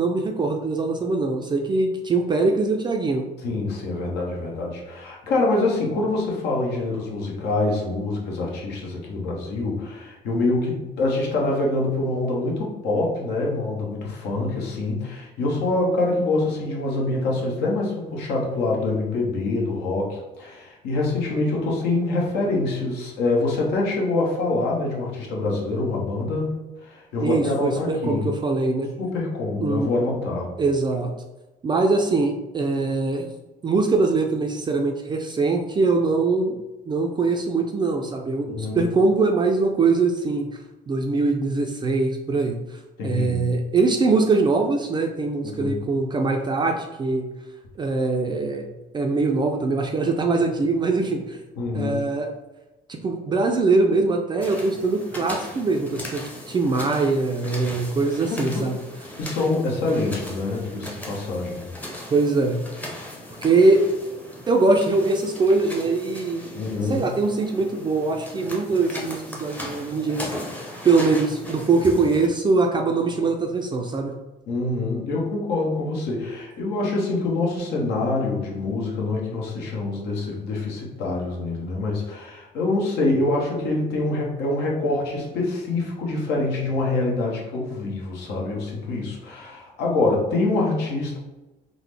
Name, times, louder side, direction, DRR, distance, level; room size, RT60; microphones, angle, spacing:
voice 1, 0.0-3.2 27.2-28.9 29.6-29.9 30.6-31.1 31.6-33.3 33.6-36.6 36.9-40.5 40.9-42.6 43.0-47.3 47.8-48.7 48.9-51.4 51.7-52.3 52.9-58.8 62.1-62.6 63.4-63.8 64.5-66.6 66.9-70.2 70.8-74.2, right 3 dB, 25° right, 2 dB, 0.3 m, -22 dB
voice 2, 3.4-26.5 26.8-28.2 29.0-30.5 38.5-38.9 43.0-43.4 45.4-45.7 51.6-52.0 58.3-58.5 59.2-61.7 63.3-63.4 66.5-67.0 74.5-91.2, left 2 dB, 80° left, -2 dB, 1.0 m, -25 dB
sound 1, 54.4-72.3, left 1 dB, 10° left, 0.6 m, -38 dB
3.7 x 2.0 x 3.2 m, 1.1 s
cardioid pair, 110°, 17 cm